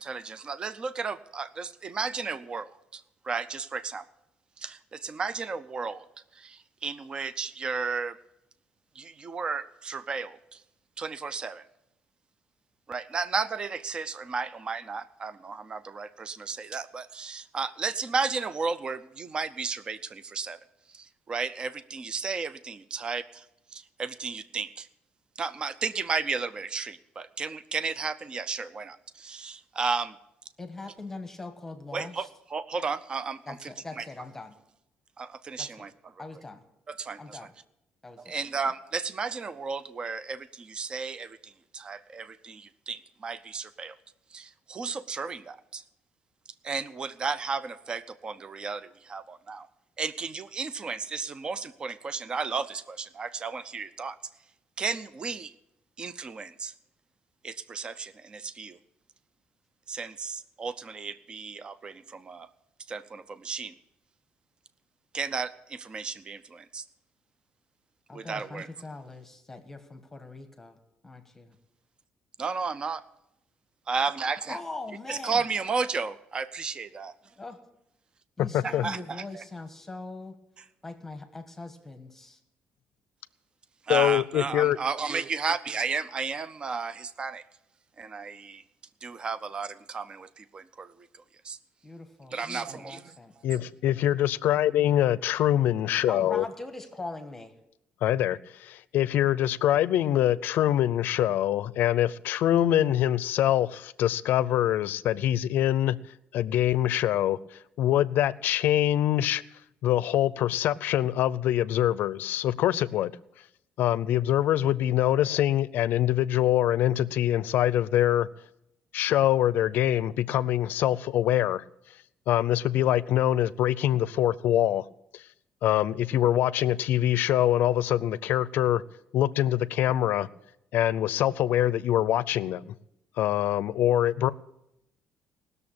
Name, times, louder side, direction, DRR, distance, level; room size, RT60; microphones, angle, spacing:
voice 1, 0.0-4.0 4.6-6.1 6.3-8.2 9.0-10.6 11.0-11.6 12.9-20.6 20.9-23.5 23.7-24.9 25.4-30.2 31.9-34.1 35.2-36.1 36.9-37.5 38.2-44.0 44.3-45.8 46.6-49.7 50.0-54.2 54.8-55.5 56.0-56.7 57.4-58.8 59.9-62.5 62.9-63.7 65.1-66.8 68.1-68.7 72.4-73.0 73.9-74.6 75.1-77.1 78.6-79.4 80.6-80.7 83.9-87.4 88.0-88.6 89.0-91.6 92.3-93.4, right 5 dB, 25° right, 14 dB, 0.6 m, -33 dB
voice 2, 30.6-32.3 33.5-34.6 35.6-35.8 36.2-36.6 37.2-37.5 38.0-38.3 68.1-70.8 71.0-71.6 74.5-75.5 77.4-77.6 78.4-80.4 80.8-82.4 91.8-93.3 94.7-94.9 96.1-97.5, left 3 dB, 10° left, 7 dB, 1.3 m, -41 dB
voice 3, 78.4-78.9 83.9-84.8 93.4-96.5 98.0-106.0 106.3-109.4 109.8-113.2 113.8-118.3 118.9-121.6 122.3-124.8 125.1-125.2 125.6-128.8 129.1-130.3 130.7-132.7 133.2-134.3, left 12 dB, 70° left, 18 dB, 0.5 m, -24 dB
19.0 x 6.8 x 8.7 m, 0.83 s
cardioid pair, 150°, 3 cm